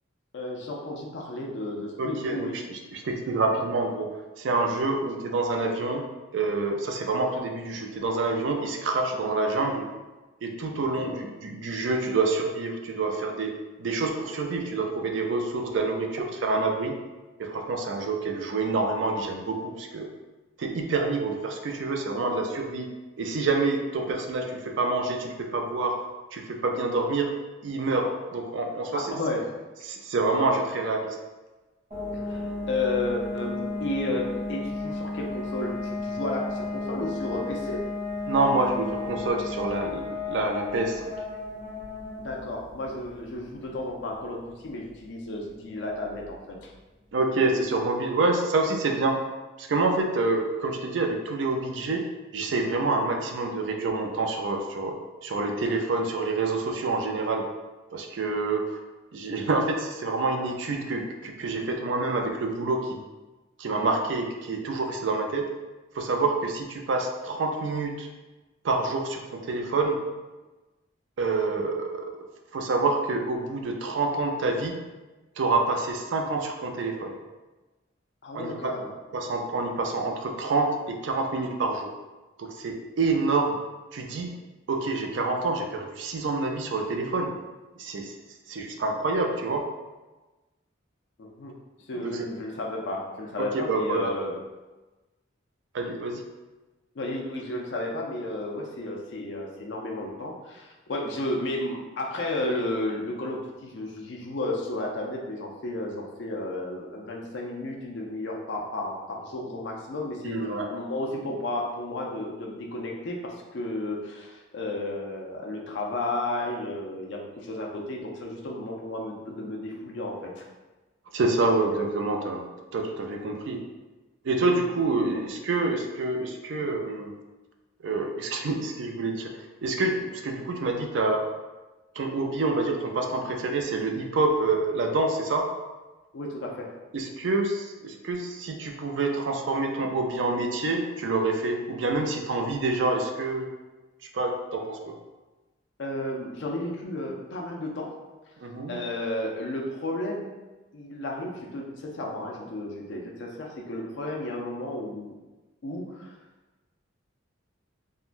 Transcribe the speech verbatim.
Euh, j'ai entendu parler de, de Ok, Space oui, je, Ghost. je- je t'explique rapidement. En gros, c'est un jeu où tu es dans un avion. Euh, ça, c'est vraiment au tout début du jeu. Tu es dans un avion, il se crache dans la jungle. Et tout au long du, du- du jeu, tu dois survivre. Tu dois faire des, des choses pour survivre. Tu dois trouver des ressources, de la nourriture, te faire un abri. Et franchement, c'est un jeu auquel je joue énormément et que j'aime beaucoup parce que tu es hyper libre de faire ce que tu veux. C'est vraiment de la survie. Et si jamais ton personnage, tu le fais pas manger, tu le fais pas boire, tu le fais pas bien dormir, il meurt. Donc en, en soi, c'est Ah ouais. c'est- c'est vraiment un jeu très réaliste. Euh, et, euh, et tu joues sur quelle console? Tu, tu joues à la, sur console ou sur euh, P C? Non, moi je joue sur console, c'est sur la, la, la P S cinq. D'accord. Moi, je, je joue dedans dans ma Call of Duty, mais j'utilise euh, j'utilise la tablette en fait. Ok, c'est sur mobile. Ouais, ça aussi c'est bien. Parce que moi en fait, euh, comme je t'ai dit, avec tous les hobbies que j'ai, j'essaye vraiment un maximum de réduire mon temps sur, euh, sur, sur les téléphones, sur les réseaux sociaux en général. Parce que j'ai- en fait, c'est vraiment une étude que, que, que j'ai faite moi-même avec le boulot qui, qui m'a marqué et qui est toujours resté dans ma tête. Il faut savoir que si tu passes trente minutes par jour sur ton téléphone, euh, faut savoir qu'au bout de trente ans de ta vie, tu auras passé cinq ans sur ton téléphone. Ah En y, ouais, quand même. passant, en y passant entre trente et quarante minutes par jour. Donc c'est énorme. Tu dis, ok, j'ai quarante ans, j'ai perdu six ans de ma vie sur le téléphone. C'est c'est juste incroyable, tu vois. Mhm. Je, Donc je, je ne savais pas. Je ne savais ok, pas, bah mais voilà. euh, Allez, vas-y. oui, oui, je ne savais pas, mais euh, ouais, c'est, euh, c'est, euh, c'est énormément de temps. Ouais, je, mais hum, après euh, le, le Call of Duty, je- j'y joue euh, sur la tablette, mais j'en fais, euh, j'en fais euh, vingt-cinq minutes, une demi-heure par, par, par jour, grand maximum. Mais c'est Mm, un ouais. moment aussi pour moi, pour moi de, de me déconnecter parce que euh, le travail, euh, il y a beaucoup de choses à côté. Donc, c'est juste un moment pour moi me- de me défouler, en fait. C'est ça, ouais, exactement, t'as, t'as tout à fait compris. Et toi, du coup, euh, est-ce que, est-ce que, est-ce que, euh, euh, est-ce que, est-ce que je voulais dire, est-ce que, parce que du coup, tu m'as dit que t'as, ton hobby, on va dire, ton passe-temps préféré, c'est le hip-hop, euh, la danse, c'est ça? Oui, tout à fait. Est-ce que, est-ce que si tu pouvais transformer ton hobby en métier, tu l'aurais fait? Ou bien même si t'en vis déjà, est-ce que, je sais pas, t'en penses quoi? Euh, j'en ai vécu euh, pas mal de temps. Mhm. Euh, le problème, il arrive, je te le dis sincèrement, hein, je te, je vais être sincère, c'est que le problème, il y a un moment où, où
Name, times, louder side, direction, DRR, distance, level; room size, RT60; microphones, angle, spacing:
voice 1, 0.3-2.6 10.7-11.2 28.9-29.5 32.1-37.8 42.2-46.7 78.2-78.9 91.2-91.5 91.9-94.4 96.9-120.5 125.1-125.2 136.1-136.7 145.8-147.9 148.7-150.3 150.7-155.2 155.6-156.2, left 2 dB, 65° left, 0 dB, 0.5 m, -33 dB
voice 2, 2.0-4.1 4.4-6.0 6.3-9.9 10.4-17.0 17.4-20.1 20.6-22.9 23.2-26.0 26.3-27.3 27.6-29.1 29.9-31.2 38.3-41.1 47.1-49.2 49.6-52.0 52.3-55.0 55.2-57.4 57.9-58.7 59.1-63.0 63.6-65.5 66.0-68.1 68.6-70.0 71.2-72.1 72.5-74.8 75.4-77.1 78.3-78.7 79.1-82.0 82.4-83.6 83.9-84.3 84.7-87.3 87.8-88.1 88.5-89.6 92.0-92.3 93.5-94.1 95.7-96.2 110.2-110.7 121.1-122.5 122.7-123.6 124.2-127.2 127.8-129.3 129.6-131.3 132.0-135.5 136.9-143.5 144.1-145.0 148.4-148.8, right 3 dB, 70° right, 3 dB, 0.4 m, -27 dB
some kind of plane.lawnmower, 31.9-46.5, left 3 dB, 35° right, 0.8 m, -34 dB
3.5 x 2.2 x 2.5 m, 1.2 s
head